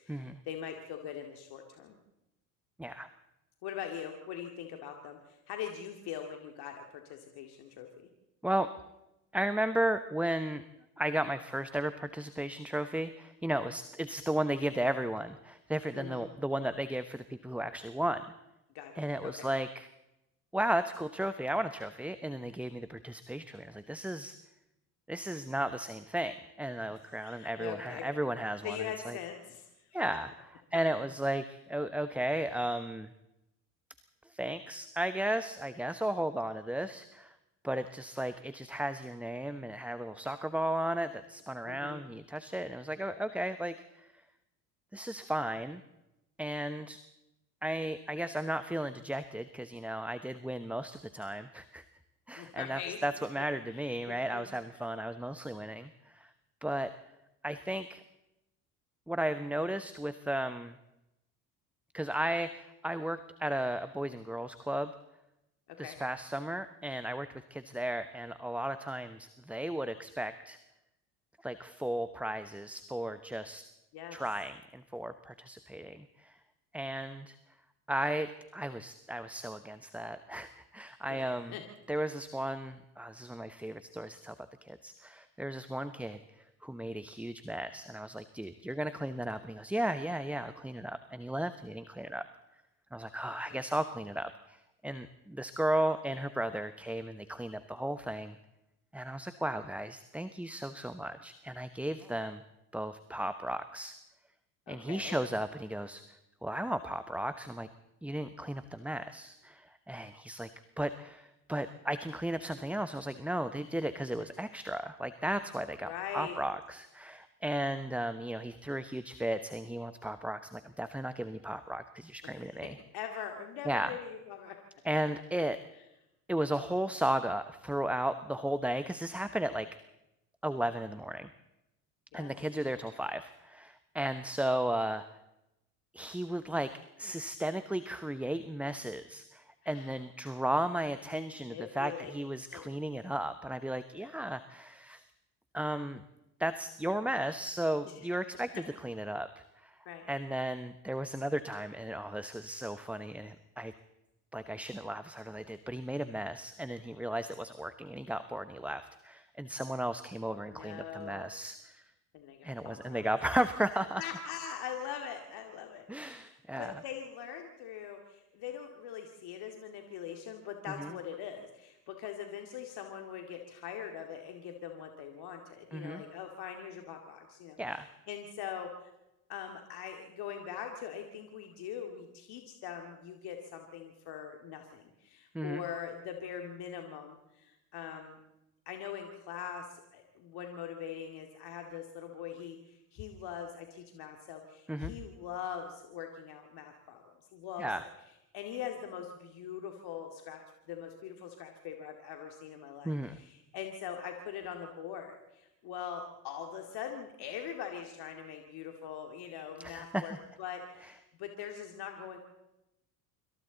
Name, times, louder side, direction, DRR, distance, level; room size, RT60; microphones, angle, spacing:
voice 1, 0.0-2.0 3.6-8.1 15.9-16.3 18.7-19.5 26.9-28.1 28.6-30.0 41.7-42.0 52.4-53.0 53.7-54.5 54.7-54.8 65.7-66.0 73.9-74.2 81.1-81.6 93.5-93.6 104.7-105.2 115.8-116.4 122.2-124.6 125.7-125.8 132.1-132.3 139.6-139.9 141.1-142.1 142.5-143.0 143.9-144.1 147.8-148.1 148.5-148.6 149.9-150.1 160.4-161.3 162.1-163.0 164.0-165.9 166.2-178.9 179.3-188.2 188.7-197.9 198.3-212.2, left 9 dB, 60° left, 4 dB, 2.4 m, -42 dB
voice 2, 9.3-10.6 11.0-18.2 19.0-19.9 20.5-24.3 25.1-28.8 29.0-29.2 29.9-30.3 30.7-33.1 34.2-37.3 37.6-44.1 44.9-45.8 46.4-47.0 47.6-51.8 52.3-56.3 56.6-56.9 57.4-58.0 59.1-60.8 61.9-64.9 65.8-70.6 71.4-73.7 74.1-76.3 76.7-77.4 77.9-81.5 81.9-92.3 92.9-98.4 98.9-102.4 102.7-103.9 104.7-107.7 108.0-110.5 110.8-122.8 123.7-123.9 124.8-125.6 126.3-129.7 130.4-131.3 132.1-135.0 135.9-136.7 137.0-145.0 145.5-146.0 146.4-149.8 150.1-153.7 154.3-161.8 162.4-164.0 165.9-166.7 170.8-170.9 175.7-176.0 177.6-177.9 185.3-185.6 194.7-194.9 197.6-197.8 202.8-203.2 209.6-210.1, right 1 dB, 5° right, 11 dB, 1.0 m, -35 dB
26.5 x 24.5 x 4.0 m, 0.89 s
hypercardioid pair, 65°, 45 cm